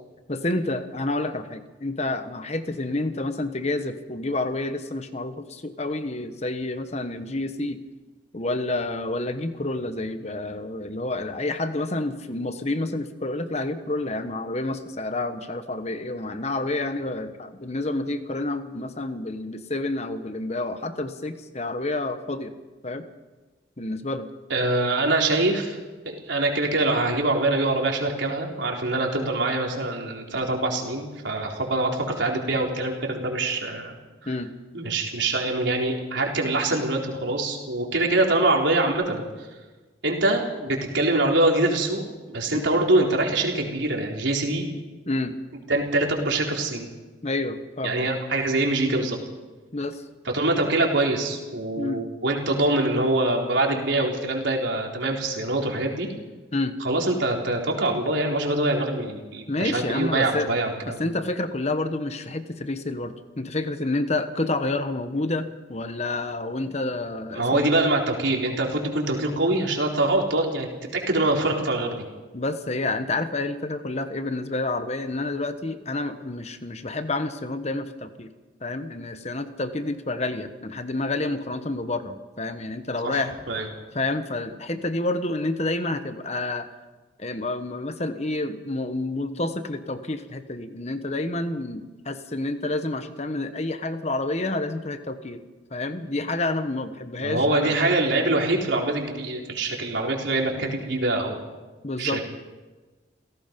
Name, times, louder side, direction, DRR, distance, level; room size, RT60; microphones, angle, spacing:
voice 1, 0.3-7.8 8.3-22.5 22.8-23.1 23.8-24.3 34.3-34.5 42.5-42.7 45.1-45.4 47.2-48.0 49.7-50.0 51.8-52.1 56.5-56.8 59.5-60.5 60.9-67.7 72.3-78.3 78.6-83.3 83.9-86.7 87.2-95.4 95.7-97.7 101.8-102.2, left 2 dB, 35° left, 9 dB, 1.2 m, -29 dB
voice 2, 24.5-25.8 26.0-33.9 34.7-39.2 40.0-44.7 45.7-46.9 47.8-49.2 50.3-56.1 56.8-61.0 67.3-72.0 83.0-83.2 83.5-83.7 97.2-101.3 102.0-102.2, right 2 dB, 75° right, 0 dB, 4.0 m, -24 dB
28.5 x 17.0 x 5.4 m, 1.3 s
head